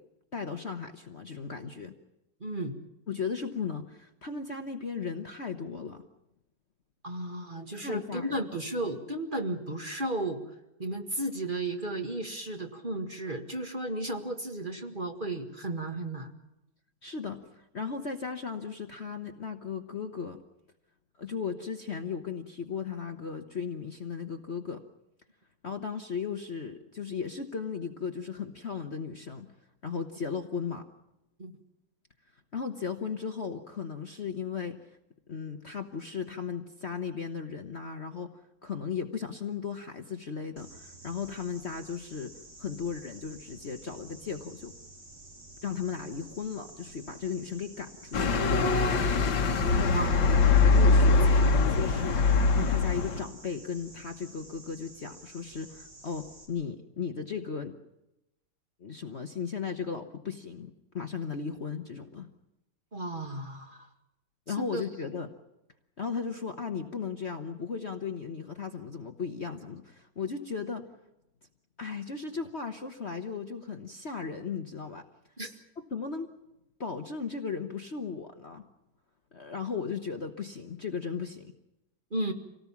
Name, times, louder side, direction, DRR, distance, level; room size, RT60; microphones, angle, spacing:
voice 1, 0.3-1.9 3.1-6.0 7.8-8.4 17.0-20.4 21.2-24.8 25.6-29.5 29.8-30.9 32.5-35.0 35.3-42.3 42.6-44.7 45.6-48.5 49.7-50.0 50.7-52.3 52.5-57.8 58.8-62.3 64.5-65.3 66.0-70.9 71.8-75.1 75.8-76.3 76.8-78.7 79.3-81.5, left 6 dB, 40° left, 6 dB, 1.3 m, -36 dB
voice 2, 2.4-2.7 7.0-10.4 10.8-16.3 31.4-31.5 49.9-50.3 62.9-63.9 64.6-64.8 75.4-75.6 82.1-82.3, right 1 dB, 25° right, 4 dB, 2.0 m, -34 dB
sound 1, 40.6-56.5, right 2 dB, 70° right, 5.5 m, -51 dB
sound 2, 48.1-53.2, left 4 dB, 80° left, 2.2 m, -22 dB
26.5 x 18.5 x 7.2 m, 0.91 s
omnidirectional pair, 2.0 m